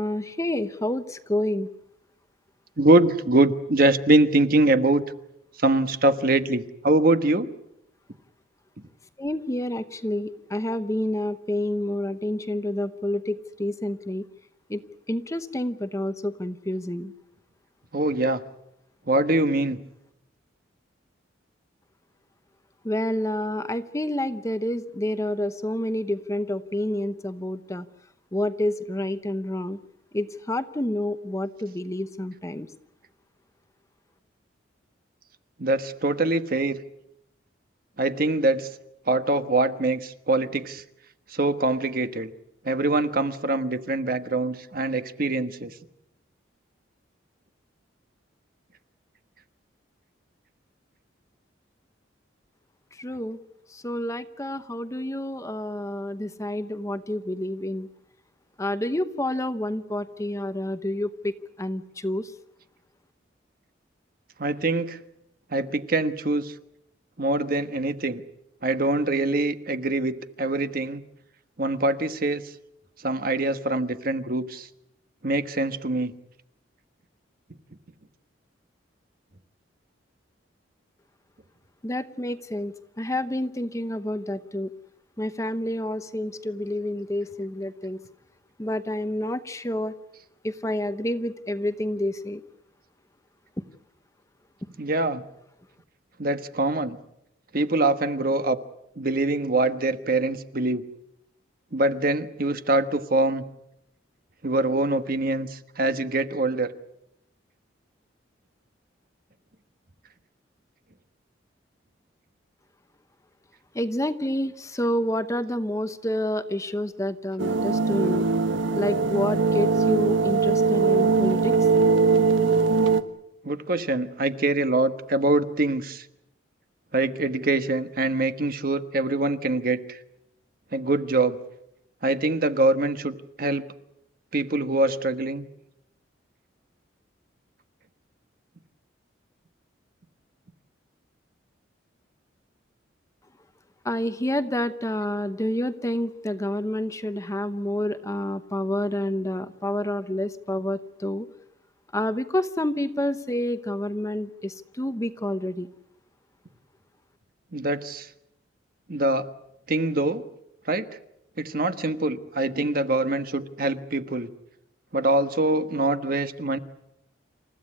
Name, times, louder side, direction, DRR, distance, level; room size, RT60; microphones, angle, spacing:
voice 1, 0.0-1.7 9.2-14.3 14.7-14.8 15.1-17.1 22.8-27.8 28.3-29.8 30.1-32.7 52.9-53.4 53.7-57.9 58.6-61.3 61.6-62.3 81.8-84.7 85.2-88.0 88.6-89.9 90.4-92.4 93.6-93.7 113.7-118.3 118.7-121.5 143.8-151.3 151.9-155.7, left 1 dB, 15° left, 11 dB, 0.9 m, -28 dB
voice 2, 2.8-5.0 5.6-7.5 17.9-18.4 19.1-19.8 35.6-36.8 38.0-38.7 39.1-40.8 41.3-42.3 42.6-45.7 64.4-65.0 65.5-66.5 67.2-68.2 68.6-71.0 71.6-72.4 73.0-74.7 75.2-76.1 94.8-95.2 96.2-97.0 97.5-98.6 99.0-100.8 101.7-103.5 104.4-106.7 123.4-126.0 126.9-130.0 130.7-131.4 132.0-133.6 134.3-135.4 157.5-158.1 158.9-159.3 159.7-160.2 160.7-160.9 161.4-164.3 164.9-166.6, right 2 dB, 50° right, 10 dB, 1.3 m, -24 dB
sound 1, 117.4-123.0, right 4 dB, 75° right, 1.5 m, -21 dB
28.5 x 15.0 x 9.8 m, 0.81 s
head